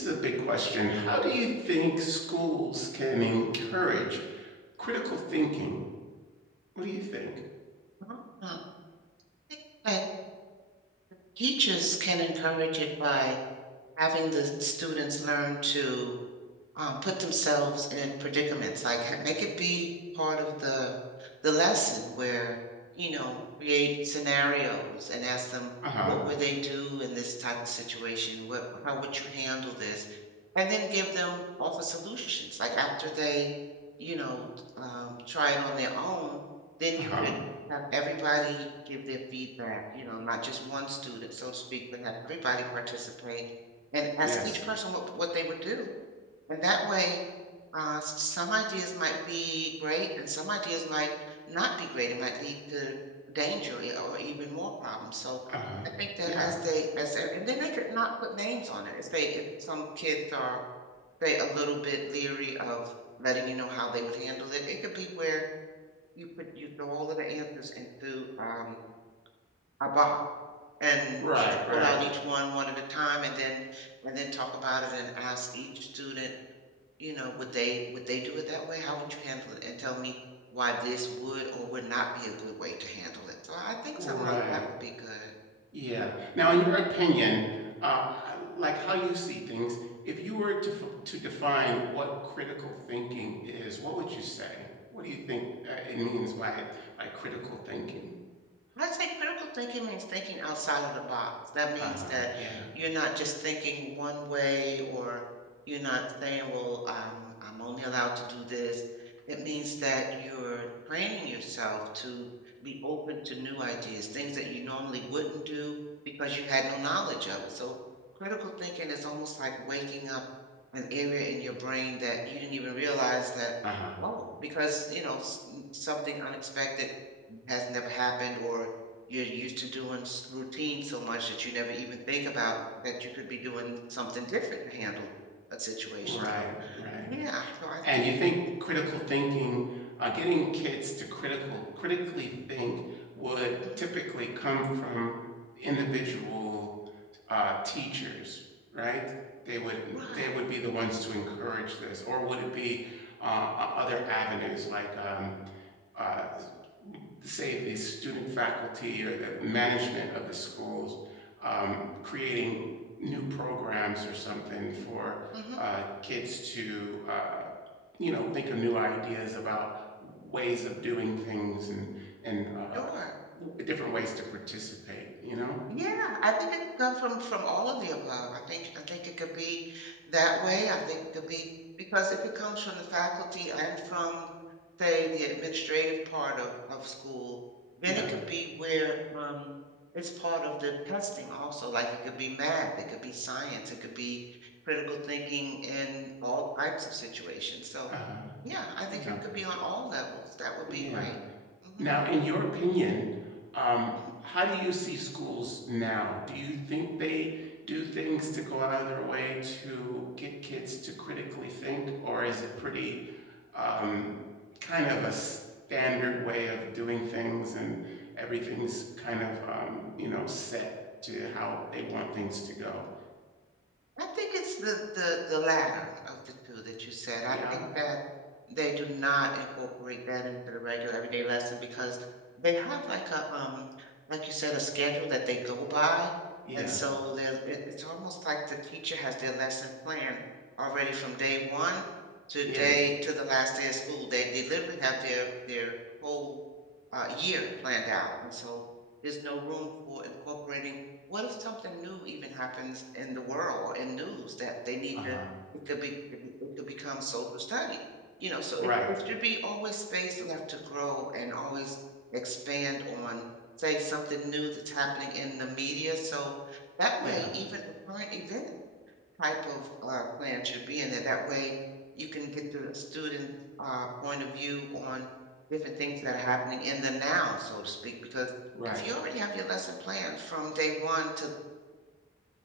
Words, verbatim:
This is a big question. How do you think schools can encourage critical thinking? What do you think? Uh, I think that teachers can encourage it by having the students learn to um, put themselves in predicaments. Like ha- make it be part of the the lesson where you know create scenarios and ask them what Uh-huh. would they do in this type of situation? What how would you handle this? And then give them offer solutions. Like after they you know um, try it on their own, then you could Uh-huh. have everybody give their feedback. You know, not just one student, so to speak, but have everybody participate and ask each Yes. person what, what they would do. And that way, uh, s- some ideas might be great and some ideas might not be great. It might lead to danger e- or even more problems. So Uh-huh. I think that as Yeah. they, as they, and then they could not put names on it. If they, if some kids are, say, a little bit leery of letting you know how they would handle it, it could be where you put, you throw all of the answers into um, a box and you Right, pull out right. each one one at a time and then and then talk about it and ask each student, you know, would they would they do it that way? How would you handle it? And tell me why this would or would not be a good way to handle it. So I think something like that Right. would be good. Yeah. Now, in your opinion, uh, like how you see things, if you were to f- to define what critical thinking is, what would you say? What do you think uh, it means by by critical thinking? I say critical thinking means thinking outside of the box. That means Uh-huh. that Yeah. you're not just thinking one way or you're not saying, well, um, I'm only allowed to do this. It means that you're training yourself to be open to new ideas, things that you normally wouldn't do because you had no knowledge of it. So critical thinking is almost like waking up an area in your brain that you didn't even realize that, Uh-huh. oh, because, you know, s- n- something unexpected has never happened or you're used to doing s- routine so much that you never even think about that you could be doing something different to handle a situation. So Right, right. yeah, so I And think you think critical thinking, uh, getting kids to critical critically think would mhm, typically come from individual uh, teachers, right? They would they right. would be the ones to encourage this, or would it be uh, o- other avenues like um, uh, say the student faculty or the management of the schools um, creating new programs or something for Hmm. uh, kids to uh, you know think of new ideas about ways of doing things and and uh, Sure. w- different ways to participate you know Yeah, I think it could come from from all of the above. I think I think it could be that way. I think it could be because if it comes from the faculty and from, say, the administrative part of of school, then it yeah could be where um it's part of the testing also. Like it could be math, it could be science, it could be critical thinking in all types of situations. So uh-huh yeah, I think it yeah could be on all levels. That would be yeah great. Hmm. now in your opinion um Hmm. how do you see schools now? Do you think they do things to go out of their way to get kids to critically think, or is it pretty um kind of a standard way of doing things and everything's kind of um you know set to how they want things to go? I think it's the the the latter of the two that you said. I Yeah. think that they do not incorporate that into the regular everyday lesson because they have like a um like you said a schedule that they go by, and Yeah. so they're it, it's almost like the teacher has their lesson plan already from day one to Yes. day to the last day of school. They they literally have their their whole uh, year planned out, and so there's no room for incorporating. What if something new even happens in the world or in news that they need to? Uh-huh. It could be it be- it could become social study, you know. So it, it Right. should be always space left to grow and always expand on, say, something new that's happening in the media. So that way, Yeah. even a current event type of uh, plan should be in there. That way, you can get the student's uh, point of view on different things that are happening in the now, so to speak. Because if Right. you already have your lesson plan from day one to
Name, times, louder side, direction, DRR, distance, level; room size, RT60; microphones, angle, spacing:
voice 1, 0.0-5.8 6.8-7.3 25.8-26.2 37.0-37.3 44.2-44.6 55.5-55.9 56.3-56.5 71.2-72.0 84.0-84.7 85.7-98.1 101.8-102.7 123.6-123.9 136.0-137.5 137.8-138.4 138.6-145.1 145.6-146.7 147.3-148.4 148.7-149.0 149.5-155.7 155.9-156.5 156.8-162.6 163.0-167.5 168.0-172.9 173.4-175.6 187.9-188.1 197.9-198.3 198.9-199.2 200.7-201.1 201.8-203.1 203.5-203.9 204.2-214.1 214.6-215.4 215.7-220.7 221.0-222.9 227.3-227.6 236.5-236.8 242.5-242.7 254.9-255.3 258.6-258.9 267.0-267.3 278.5-278.9, right 1 dB, 70° right, 0 dB, 1.8 m, -32 dB
voice 2, 8.0-8.6 9.8-10.0 11.4-13.4 14.0-16.1 16.7-19.9 20.1-22.6 22.9-25.7 26.0-30.2 30.5-33.5 34.0-34.5 34.8-36.4 36.8-37.3 37.7-43.4 43.9-45.9 46.5-47.2 47.7-52.9 53.3-55.4 56.0-60.6 61.2-62.9 63.2-65.4 66.2-68.8 69.8-70.2 70.8-76.3 77.0-80.1 80.5-85.3 98.8-105.2 105.7-108.8 109.3-112.3 112.6-115.7 116.2-117.8 118.2-120.2 120.7-123.5 124.0-126.9 127.3-128.7 129.1-132.6 132.8-135.1 135.6-138.3 143.7-143.9 149.9-150.4 165.3-165.6 172.7-173.1 175.7-181.4 181.9-184.3 184.8-187.4 187.8-189.5 189.9-197.9 198.4-201.2 201.6-201.9 224.0-226.2 226.4-228.0 228.5-232.0 232.4-236.1 236.5-240.2 240.6-241.8 242.3-245.7 246.0-246.4 246.9-248.6 249.0-250.7 251.1-255.2 255.7-256.2 256.6-257.8 258.2-261.8 262.1-263.2 263.6-267.6 267.9-268.5 269.2-271.5 271.9-273.3 273.6-275.1 275.5-278.3 278.6-281.3, right 2 dB, 90° right, 3 dB, 1.3 m, -33 dB
12.0 x 6.4 x 4.1 m, 1.4 s
head